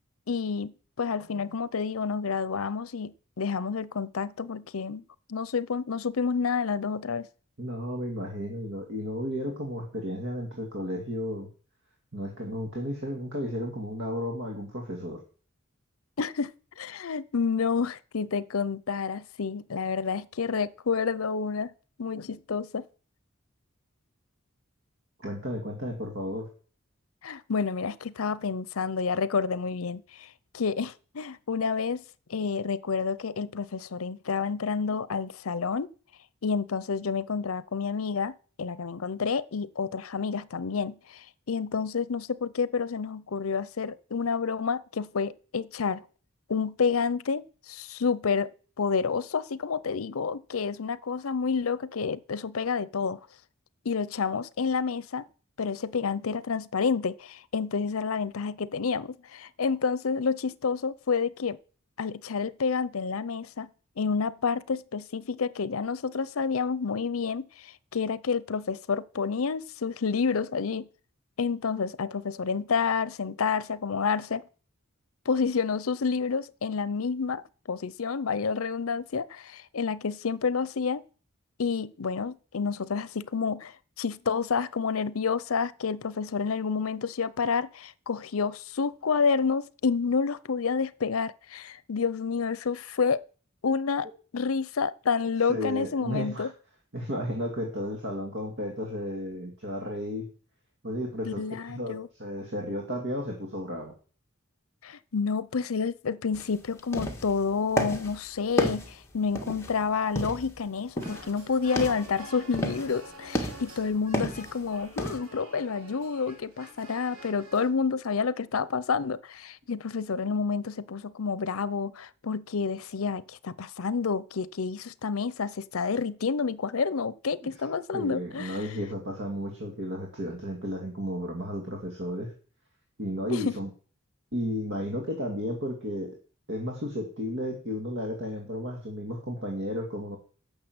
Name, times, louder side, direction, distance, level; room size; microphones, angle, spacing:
voice 1, 0.3-5.0 5.3-7.3 16.2-21.7 22.0-22.8 27.2-32.0 32.3-35.9 36.4-46.0 46.5-53.2 53.8-55.2 55.6-61.6 62.0-63.7 64.0-70.9 71.4-74.4 75.3-81.0 81.6-93.2 93.6-94.1 94.3-96.5 101.3-102.1 104.8-128.6 133.3-133.6, left 5 dB, 80° left, 0.6 m, -29 dB
voice 2, 7.6-11.5 12.1-15.2 25.2-26.5 95.5-96.5 96.9-100.3 100.8-103.9 127.4-127.5 127.9-132.3 133.0-133.7 134.3-136.2 136.5-140.2, equal, 60° right, 2.3 m, -33 dB
sound 1, 106.3-106.5 106.8-107.4 107.8-108.2 108.6-109.7 110.2-110.6 111.0-111.3 111.6-112.1 112.5-112.9 113.3-113.8 114.1-114.5 115.0-115.2, equal, 15° left, 1.8 m, -31 dB
sound 2, 111.0-117.7, right 1 dB, 85° right, 3.0 m, -47 dB
10.5 x 6.7 x 8.0 m
head